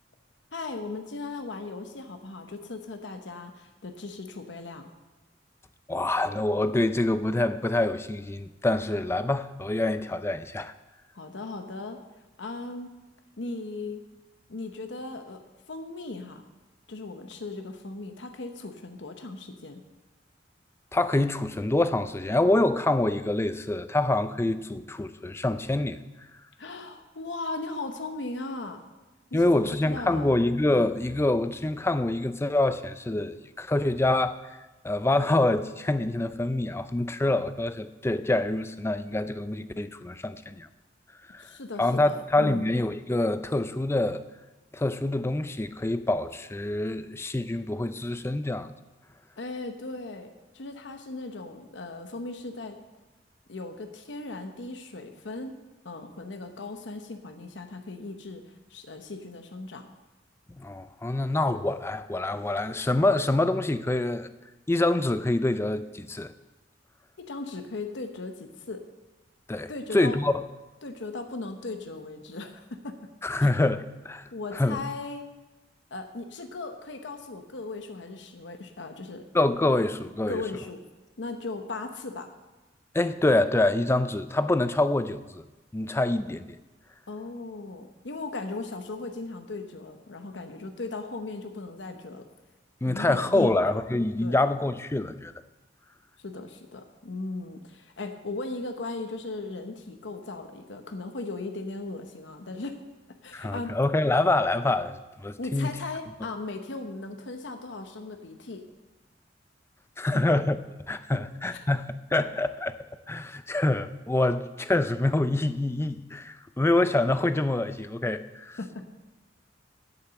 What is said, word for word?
嗨，我们今天来玩游戏好不好？就测测大家的知识储备量。哇，那我对这个不太不太有信心，但是来吧，我愿意挑战一下。好的，好的。啊，你你觉得呃，蜂蜜哈，就是我们吃的这个蜂蜜，它可以储存多长时间？它可以储存多长时间？哎，我有看过一个类似的，它好像可以储储存上千年。哇，你好聪明啊！你因为我之是怎么知前看过道的？一个一个，我之前看过一个资料显示的，科学家呃挖到了几千年前的蜂蜜，然后他们吃了。我说是这既然如此，那应该这个东西可以储存上千年。是的，然后它是的，它里面有一个特殊的特殊的东西，可以保持细菌不会滋生这样子。哎，对，就是它是那种呃，蜂蜜是在有个天然低水分，嗯，和那个高酸性环境下，它可以抑制呃细菌的生长。哦，好，那那我来，我来，我来，什么什么东西可以一张纸可以对折几次？一张纸可以对折几次？对，对折最到多，对折到不能对折为止。我猜，呃，你是个可以告诉我个位数还是十位数？呃，就是个个位数，个位数。个位数，那就八次吧。哎，对啊，对啊，一张纸它不能超过九字，你差一点点。哦，因为我感觉我小时候会经常对折，然后感觉就对到后面就不能再折了。因为太厚了，然后就已经压对，不过去了，觉得。是的，是的，嗯，哎，我问一个关于就是人体构造的一个，可能会有一点点恶心啊，但是，OK 嗯，OK，来吧，来吧，我你猜听听。猜啊，每天我们能吞下多少升的鼻涕？这我确实没有意意意，没有想到会这么恶心。OK，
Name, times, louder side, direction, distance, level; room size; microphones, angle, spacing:
voice 1, 0.5-4.9 11.1-12.0 12.4-12.9 13.4-14.0 14.5-16.4 16.9-19.8 26.6-28.8 29.3-30.3 41.4-42.7 49.4-52.8 53.5-55.6 55.8-59.9 67.2-68.8 69.7-70.2 70.8-73.1 73.4-73.5 74.3-75.2 75.9-79.3 80.3-80.8 81.2-82.3 87.1-92.3 92.8-93.6 94.2-94.4 96.2-102.8 103.2-103.7 105.4-108.6 110.1-110.2 111.1-111.2 111.5-111.6 118.6-118.9, left 3 dB, 70° left, 0.9 m, -37 dB
voice 2, 5.9-10.7 20.9-26.0 29.3-34.4 34.8-40.7 41.3-41.5 41.8-44.2 44.7-48.7 60.5-64.3 64.7-66.3 69.5-70.3 73.2-74.3 74.5-74.8 79.3-80.4 82.9-85.4 85.7-86.6 92.8-95.3 103.3-105.7 110.0-110.6 110.9-112.8 113.1-118.6, left 2 dB, 15° left, 0.4 m, -26 dB
8.6 x 8.2 x 6.9 m
head